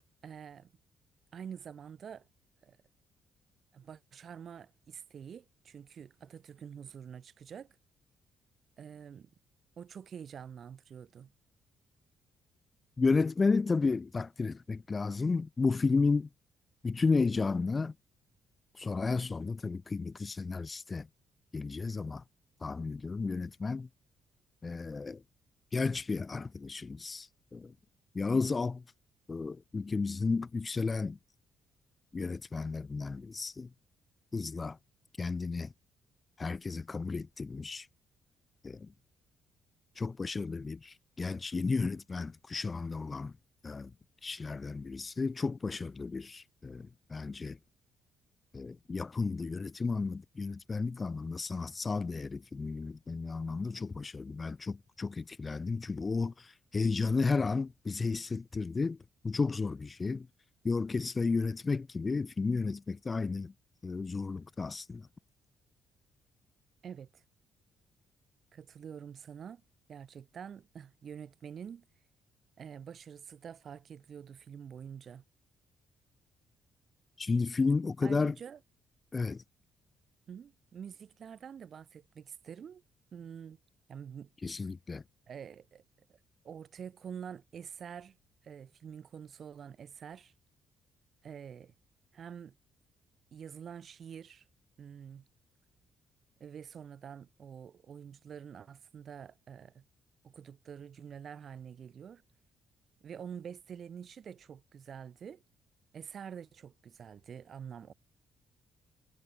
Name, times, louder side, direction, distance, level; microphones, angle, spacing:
voice 1, 0.2-0.7 1.3-2.3 2.6-2.8 3.7-7.7 8.8-9.3 9.8-11.3 66.8-67.2 68.5-69.6 69.9-71.9 72.6-75.2 78.0-78.6 80.3-82.8 83.1-83.6 83.9-84.3 85.3-85.8 86.4-88.2 88.4-90.3 91.2-91.7 92.1-92.5 93.3-94.4 94.8-95.2 96.4-99.8 100.2-102.2 103.0-105.4 105.9-107.9, right 8 dB, 55° right, 6.5 m, -47 dB
voice 2, 13.0-16.3 16.8-17.9 18.8-21.1 21.5-22.2 22.6-23.9 24.6-25.2 25.7-27.7 28.1-28.8 29.3-31.2 32.1-33.7 34.3-34.8 35.2-35.7 36.4-37.9 38.6-38.9 40.0-43.3 43.6-43.9 44.2-47.6 48.5-59.0 59.2-60.3 60.6-63.5 63.8-65.1 77.2-78.3 79.1-79.4 84.4-85.0, left 4 dB, 30° left, 0.9 m, -32 dB
cardioid pair, 80°, 0 cm